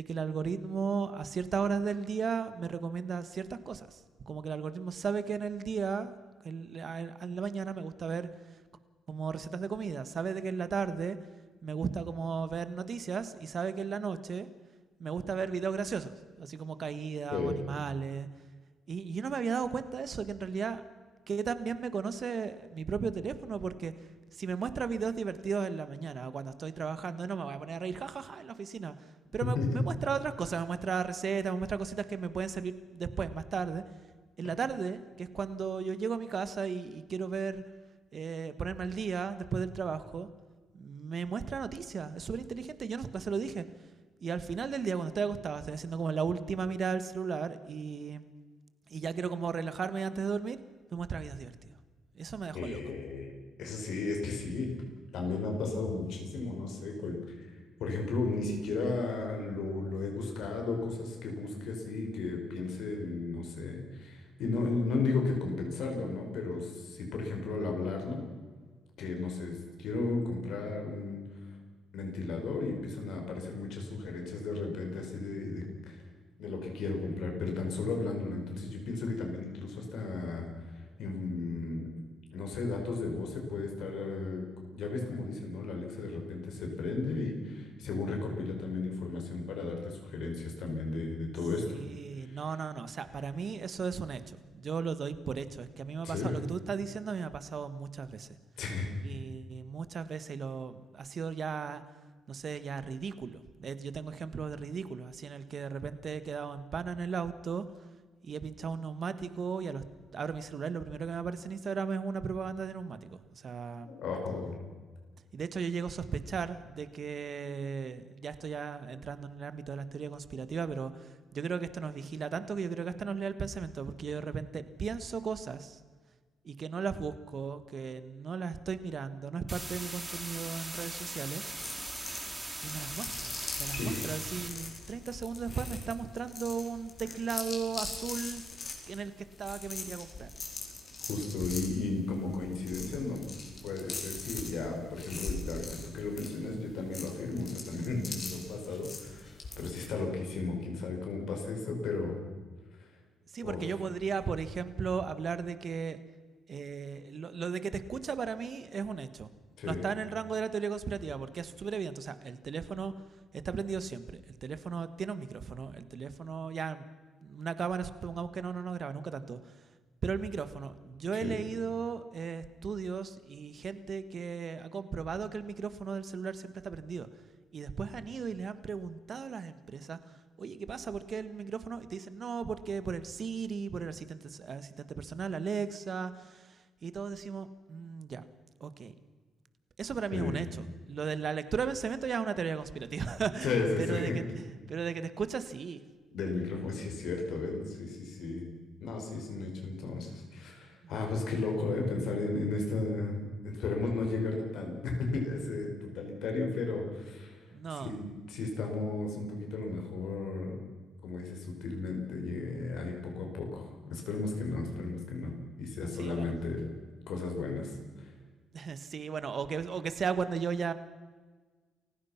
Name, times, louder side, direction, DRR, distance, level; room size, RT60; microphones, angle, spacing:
voice 1, 0.0-4.0 4.3-6.1 6.4-8.3 9.1-11.2 11.6-14.5 15.0-18.3 18.9-20.8 21.3-28.9 29.3-33.8 34.4-37.6 38.1-40.3 40.7-43.7 44.2-48.2 48.9-50.6 50.9-51.5 52.1-52.8 91.6-98.4 99.0-101.8 102.3-107.6 108.2-109.8 110.1-113.9 115.3-125.8 126.4-131.4 132.6-138.4 138.9-140.3 153.3-156.0 156.5-159.3 159.6-162.9 163.3-166.9 167.2-169.4 170.0-177.1 177.5-180.0 180.4-188.2 188.6-188.9 189.8-195.8 207.5-208.0 216.0-216.3 218.5-220.7, right 6 dB, 50° right, 12 dB, 1.5 m, -36 dB
voice 2, 52.5-53.3 53.6-54.7 55.1-57.4 57.8-68.2 69.0-71.2 71.9-76.0 76.4-80.5 80.7-81.9 82.3-84.4 84.7-91.8 92.2-92.4 96.0-96.3 98.6-98.9 113.8-114.7 133.7-134.1 141.1-143.2 143.6-152.2 152.8-152.9 153.4-153.7 159.6-159.8 171.2-171.3 190.1-190.3 193.4-194.2 196.1-198.5 198.8-207.3 207.7-210.6 211.0-216.7 217.1-218.0, left 3 dB, 80° left, 3 dB, 5.6 m, -34 dB
sound 1, 129.5-134.5, right 2 dB, 15° right, 5.9 m, -40 dB
sound 2, 131.6-149.9, left 3 dB, 45° left, 4.7 m, -42 dB
29.0 x 16.0 x 5.9 m, 1.4 s
cardioid pair, 90°, 0 cm